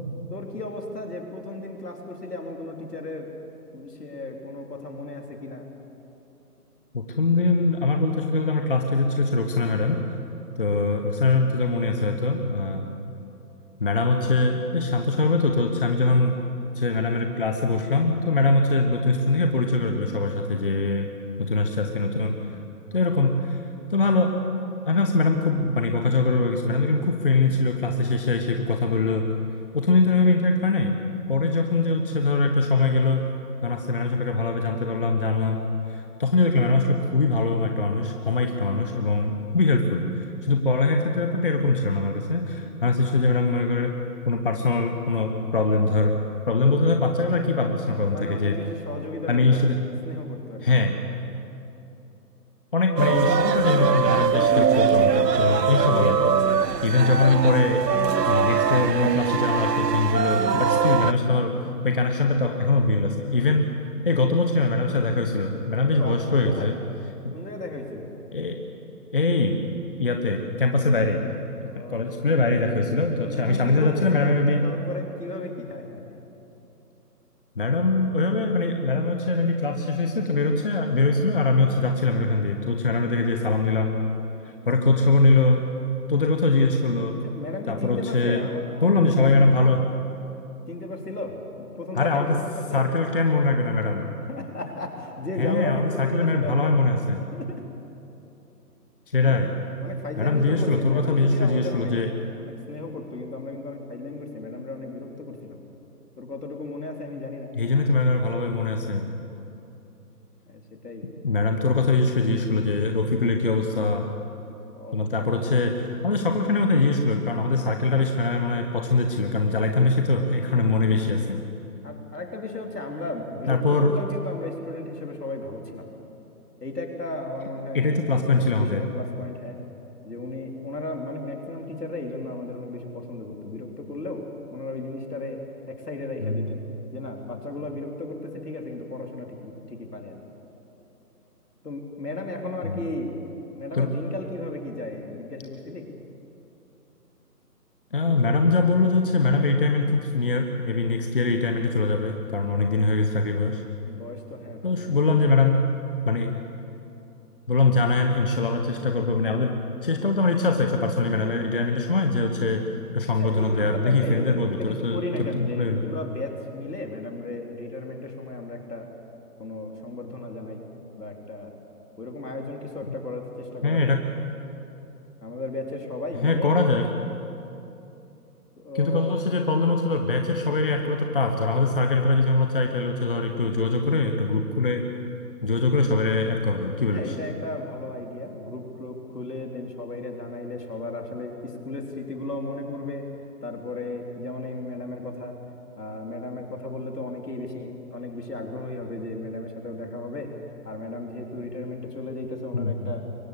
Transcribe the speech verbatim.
তোর কি অবস্থা, যে প্রথম দিন ক্লাস করছিলি এমন কোনো টিচারের সে কোনো কথা মনে আছে কিনা? প্রথম দিন আমার বলতে আসলে আমার ক্লাস টিচার ছিল হচ্ছে রোকসানা ম্যাডাম। তো রোকসানা ম্যাডাম তোদের মনে আছে হয়তো, ম্যাডাম হচ্ছে শান্ত স্বভাবের। তো হচ্ছে আমি যখন হচ্ছে ম্যাডামের ক্লাসে বসলাম, তো ম্যাডাম হচ্ছে নতুন স্টুডেন্টকে পরিচয় করে দিল সবার সাথে, যে নতুন আসছে আজকে নতুন, তো এরকম। তো ভালো, আমি ভাবছি ম্যাডাম খুব মানে বকাঝকা করে গেছি। ম্যাডাম কিন্তু খুব ফ্রেন্ডলি ছিল, ক্লাসে শেষে এসে একটু কথা বললো। প্রথম দিন তো আমি ইন্টারেক্ট হয় নাই, পরে যখন যে হচ্ছে ধরো একটা সময় গেল, কারণ আসছে ম্যাডাম সম্পর্কে ভালোভাবে জানতে পারলাম, জানলাম, তখন যে দেখলাম ম্যাডাম আসলে খুবই ভালো একটা মানুষ, অমায়িক একটা মানুষ এবং খুবই হেল্পফুল। শুধু পড়ালেখার ক্ষেত্রে ব্যাপারটা এরকম ছিল না আমার কাছে। আমার কাছে ছিল যে ম্যাডাম মনে করে কোনো পার্সোনাল কোনো প্রবলেম, ধর প্রবলেম বলতে ধর বাচ্চারা কী পার্সোনাল প্রবলেম থাকে, যে আমি হ্যাঁ অনেক মানে ইভেন যখন আমি পরে নেক্সট ডে ক্লাসে যাওয়ার চেঞ্জ হলো, বাট স্টিল ম্যাডামের সাথে ওই কানেকশনটা তো এখনও বিল্ড আছে। ইভেন এই গত বছর ম্যাডামের সাথে দেখা হয়েছিল, ম্যাডাম বেশ বয়স্ক হয়ে গেছে। এই ইয়াতে ক্যাম্পাসের বাইরে, কলেজ স্কুলের বাইরে দেখা হয়েছিল। তো হচ্ছে আমি সামনে দিয়ে যাচ্ছিলাম, ম্যাডাম ম্যাডাম ওইভাবে মানে ম্যাডাম হচ্ছে মেবি ক্লাস শেষ হয়েছে, তো বেরোচ্ছে বেরোচ্ছিল, আর আমি হচ্ছে যাচ্ছিলাম এখান দিয়ে। তো হচ্ছে ম্যাডামের দেখে যে সালাম দিলাম, পরে খোঁজ খবর নিল, তোদের কথাও জিজ্ঞেস করলো। তারপর হচ্ছে বললাম যে সবাই ম্যাডাম ভালো চিনতে পারছিল। আরে আমাদের সার্কেল কেন মনে রাখবে না ম্যাডাম? হ্যাঁ আমাদের সার্কেলের ম্যাডাম ভালো হয় মনে আছে, সেটাই। ম্যাডাম জিজ্ঞেস করলো, তোর কথা জিজ্ঞেস করে জিজ্ঞেস করলো যে স্নেহ করতো, কিন্তু আমরা কিন্তু অনেক ফাইজলামি করছি, ম্যাডামরা অনেক বিরক্ত করছিল। তোর কতটুকু মনে আছে আমি জানি না, এই জন্যই তো ম্যাডাম ভালোভাবে মনে আছে। সেটাই, ম্যাডাম তোর কথা জিজ্ঞেস করে জিজ্ঞেস করলো যে রফিকুলের কী অবস্থা। তারপর হচ্ছে আমাদের সকলখানে কথা জিজ্ঞেস করলো, কারণ আমাদের সার্কেলটা বেশ মানে পছন্দের ছিল, কারণ জ্বালাইতাম বেশি, তো এখানে মনে বেশি আছে। আরেকটা বিষয় হচ্ছে আমরা তারপর আমরা স্টুডেন্ট হিসেবে সবাই ভালো ছিলাম, এইটা একটা এটাই তো প্লাস পয়েন্ট ছিল আমাদের। প্লাস পয়েন্ট হ্যাঁ, যে উনি ওনারা মানে ম্যাক্সিমাম টিচাররা এই জন্য আমাদের অনেক বেশি পছন্দ করতো। বিরক্ত করলেও ওনারা ওই জিনিসটারে এক সাইডে রেখে দিতেন, যে না বাচ্চাগুলো বিরক্ত করতেছে ঠিক আছে, কিন্তু পড়াশোনা ঠিক ঠিকই পারে না। তো ম্যাডাম এখনো আর কি ম্যাডাম দিনকাল কীভাবে কি যায় জিজ্ঞাসা করছিলি? হ্যাঁ ম্যাডাম যা বললো হচ্ছে ম্যাডাম এই টাইমে খুব নিয়ার, মেবি নেক্সট ইয়ার এই টাইমে চলে যাবে, কারণ অনেক দিন হয়ে গেছে চাকরির বয়স বয়স তো হ্যাঁ। তো বললাম যে ম্যাডাম মানে বললাম জানান, ইনশাল্লাহ আমরা চেষ্টা করবো, মানে আমাদের চেষ্টাও তো আমার ইচ্ছা আছে একটা পার্সোনালি ম্যাডামের রিটায়ারমেন্টের সময় যে হচ্ছে সংবর্ধনা দেওয়ার, দেখি ফ্রেন্ডদের বলবি মিলে ম্যাডামের রিটায়ারমেন্টের সময় আমরা একটা কোনো সংবর্ধনা জানাই বা একটা ওইরকম আয়োজন কিছু একটা করার চেষ্টা করি। হ্যাঁ এটা আমাদের ব্যাচের সবাই হ্যাঁ করা যায়, কিন্তু কথা হচ্ছে যে প্রবলেম হচ্ছে ধর ব্যাচের সবাই অ্যাড করা তো টাফ। ধর আমাদের সার্কেল করা যদি আমরা চাই তাহলে হচ্ছে ধর একটু যোগাযোগ করে একটা গ্রুপ খুলে যোগাযোগ করে সবাই অ্যাড করবো, কী বলিস? এটা একটা ভালো আইডিয়া, গ্রুপ গ্রুপ খুলে দেন সবাইরে জানাইলে সবার আসলে স্কুলের স্মৃতিগুলোও মনে পড়বে। তারপরে যেমন এই ম্যাডামের কথা ম্যাডামের কথা বললে তো অনেকেই বেশি অনেক বেশি আগ্রহী হবে যে ম্যাডামের সাথেও দেখা হবে। আর ম্যাডাম যেহেতু রিটায়ারমেন্টে চলে যাইতেছে, ওনার একটা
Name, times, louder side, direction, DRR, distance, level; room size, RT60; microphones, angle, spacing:
voice 1, 0.3-3.4 3.7-5.7 48.1-50.9 65.9-66.8 67.3-68.1 71.6-72.0 73.2-76.1 87.2-89.3 90.7-92.9 94.0-96.8 97.1-97.6 99.3-99.4 99.8-101.9 102.4-105.6 106.2-107.6 108.8-108.9 110.5-111.1 114.7-115.3 120.5-120.9 121.8-125.9 126.6-129.6 130.0-136.7 136.9-140.2 141.6-143.2 143.5-145.9 153.8-155.0 163.2-168.9 169.4-170.7 171.0-171.6 172.0-173.9 175.2-176.6 178.6-179.1 186.9-193.2 193.4-195.4 195.8-200.4 200.6-203.0, left 2 dB, 75° left, 2 dB, 3.9 m, -35 dB
voice 2, 6.9-10.0 10.6-12.9 13.8-16.4 16.7-21.1 21.4-22.4 22.9-23.6 23.9-24.3 24.9-29.2 29.7-30.9 31.3-33.3 33.6-35.6 35.9-43.9 44.2-46.2 46.5-48.6 49.3-49.8 50.6-51.0 52.7-56.4 56.8-57.8 58.2-63.7 64.0-66.8 67.2-67.3 68.3-68.6 69.1-69.5 70.0-71.3 71.8-74.6 77.6-83.9 84.7-85.7 86.1-87.2 87.7-88.4 88.8-89.8 91.9-92.4 92.7-94.1 95.4-97.2 99.1-99.5 100.2-102.1 107.5-109.0 111.2-114.1 114.9-121.4 123.5-123.9 127.7-128.8 136.2-136.5 142.6-142.9 143.7-143.9 147.9-153.6 154.6-155.6 156.0-156.3 157.5-159.5 159.8-162.6 162.9-165.8 172.8-172.9 173.6-174.0 176.2-176.8 178.7-184.8 185.4-187.1 202.5-202.9, left 3 dB, 35° left, 4 dB, 1.1 m, -22 dB
sound 1, 53.0-61.1, right 7 dB, 85° right, 0.8 m, -22 dB
23.0 x 18.0 x 8.2 m, 2.9 s
figure-of-eight pair, 165°, 48 cm